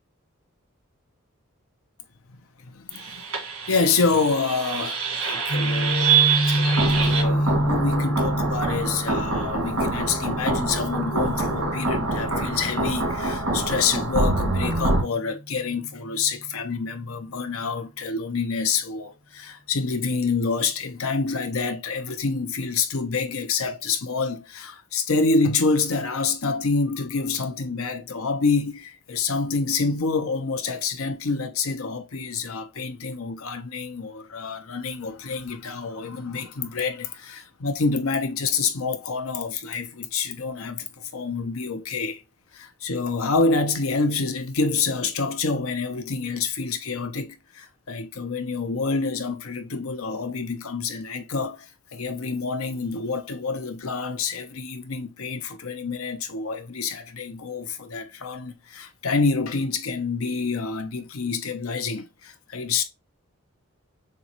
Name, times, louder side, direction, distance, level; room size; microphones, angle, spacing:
voice 1, 2.6-3.4 3.7-42.2 42.5-62.8, left 4 dB, 80° left, 0.8 m, -27 dB
sound 1, 2.9-15.0, right 3 dB, 70° right, 2.0 m, -25 dB
Guitar, 5.5-13.3, equal, 65° left, 1.4 m, -27 dB
6.8 x 2.3 x 2.9 m
head